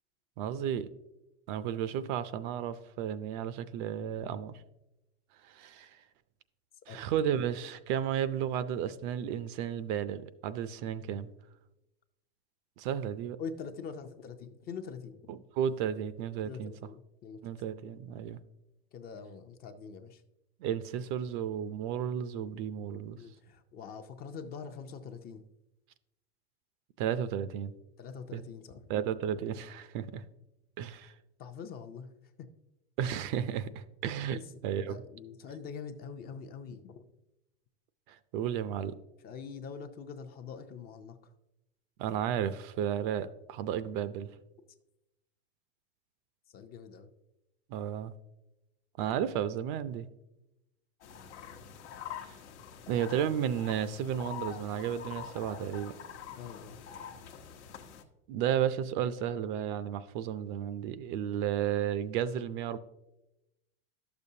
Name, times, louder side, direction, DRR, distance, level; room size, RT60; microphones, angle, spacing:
voice 1, 0.4-0.9 1.5-4.5 5.4-6.0 6.9-11.3 12.8-13.4 15.6-16.7 17.4-18.4 20.6-23.2 27.0-27.7 28.3-28.4 28.9-30.2 30.8-31.1 33.0-35.0 38.1-38.9 42.0-44.3 47.7-48.1 49.0-50.0 52.2-52.4 52.9-55.9 58.3-62.8, right 9 dB, 50° right, 14 dB, 0.5 m, -33 dB
voice 2, 13.4-15.3 16.4-17.6 18.9-20.2 23.2-25.4 28.0-28.8 31.4-32.1 32.4-32.5 34.3-37.1 39.2-41.3 46.5-47.1 56.4-56.8, left 6 dB, 30° left, 8 dB, 0.5 m, -44 dB
sound 1, 51.0-58.0, left 8 dB, 80° left, 1.0 m, -45 dB
11.5 x 6.9 x 2.7 m, 0.95 s
supercardioid pair, 130°, 33 cm